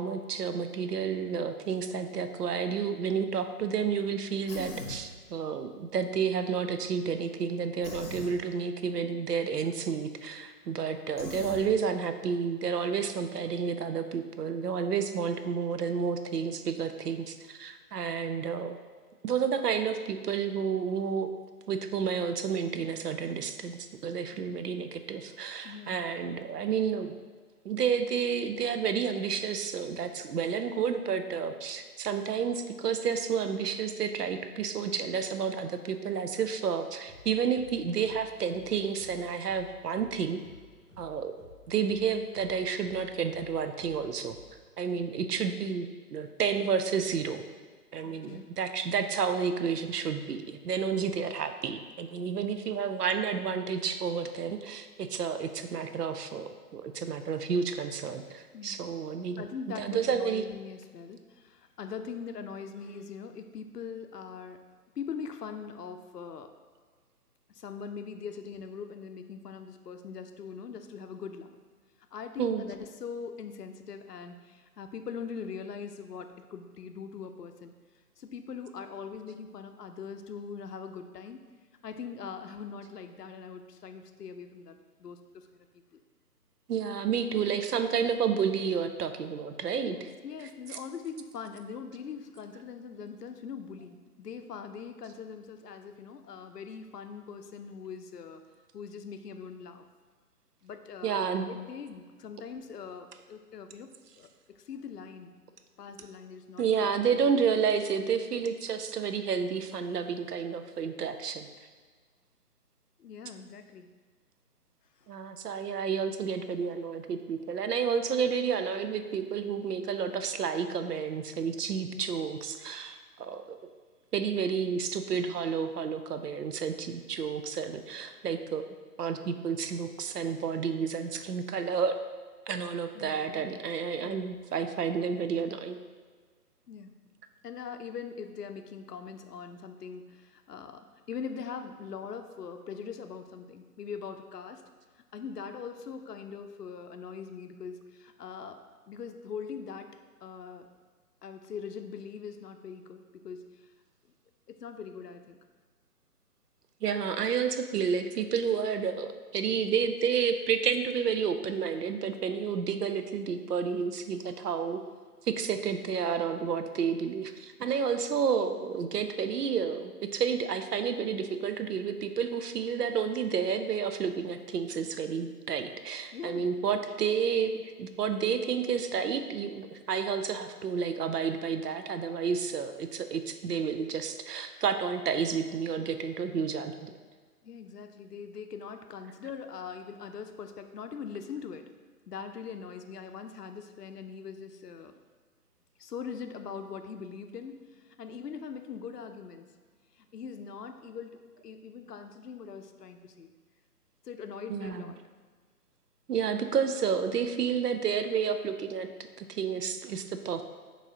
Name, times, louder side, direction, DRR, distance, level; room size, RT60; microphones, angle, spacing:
voice 1, 0.0-18.8 19.2-21.3 21.7-27.1 27.6-40.4 41.0-41.3 41.7-44.4 44.8-47.4 47.9-59.4 59.8-60.4 72.4-72.7 86.7-90.0 101.0-101.5 106.6-111.5 115.1-123.6 124.1-128.6 129.0-132.0 132.5-135.8 156.8-164.8 165.3-177.5 177.8-186.9 204.5-204.8 206.1-208.9 209.2-210.4, right 6 dB, 80° right, 9 dB, 0.5 m, -30 dB
Human voice, 4.5-5.1 7.8-8.3 11.2-11.6, left 2 dB, 40° left, 0.6 m, -39 dB
voice 2, 25.6-26.1 44.9-45.1 48.0-48.5 58.3-58.8 59.4-64.6 65.0-66.5 67.5-71.6 72.1-77.7 78.2-81.4 81.8-85.7 85.9-86.0 89.9-98.4 98.7-99.8 100.6-103.9 104.2-105.3 105.8-107.4 113.0-113.9 132.9-133.7 134.0-134.5 136.7-137.0 137.4-144.6 144.9-148.6 148.9-149.9 150.2-150.7 151.2-153.7 154.5-155.4 176.1-176.8 187.4-191.7 192.1-194.9 195.8-199.5 200.0-201.2 201.4-203.3 204.0-205.0, left 6 dB, 80° left, 7 dB, 0.6 m, -42 dB
sound 1, 37.1-44.7, left 3 dB, 15° left, 1.2 m, -55 dB
6.2 x 3.1 x 2.8 m, 1.5 s
figure-of-eight pair, 150°, 47 cm